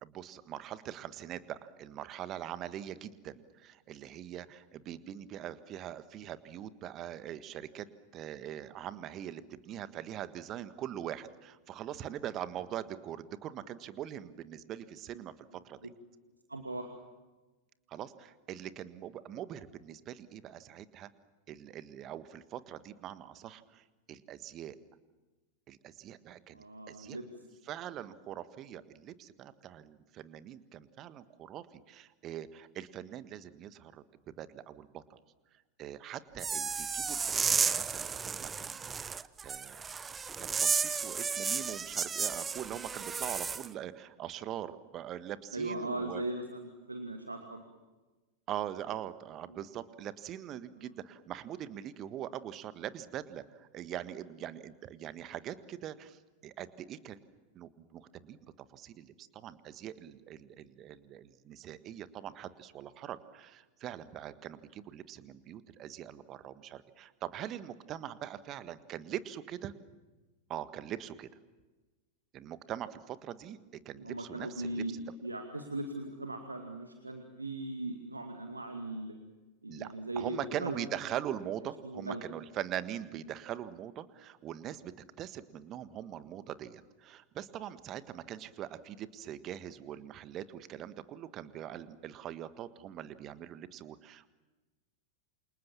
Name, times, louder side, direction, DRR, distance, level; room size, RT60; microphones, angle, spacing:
voice 1, 0.0-7.9 8.1-15.9 17.9-21.1 21.5-24.8 25.7-27.2 27.6-35.2 35.8-39.8 40.4-46.2 48.5-57.2 57.5-58.4 58.7-69.7 70.5-71.3 72.3-73.6 73.8-75.1 79.7-94.3, right 11 dB, 35° right, 13 dB, 1.5 m, -42 dB
voice 2, 16.5-16.9 26.5-27.2 45.5-47.6 49.5-49.7 74.0-74.9 75.2-79.2 79.6-80.8 81.8-82.2, right 2 dB, 80° right, 4 dB, 2.3 m, -38 dB
sound 1, 36.4-43.7, right 6 dB, 20° right, 0.9 m, -33 dB
28.5 x 27.5 x 7.4 m, 1.2 s
figure-of-eight pair, 90°, 0 cm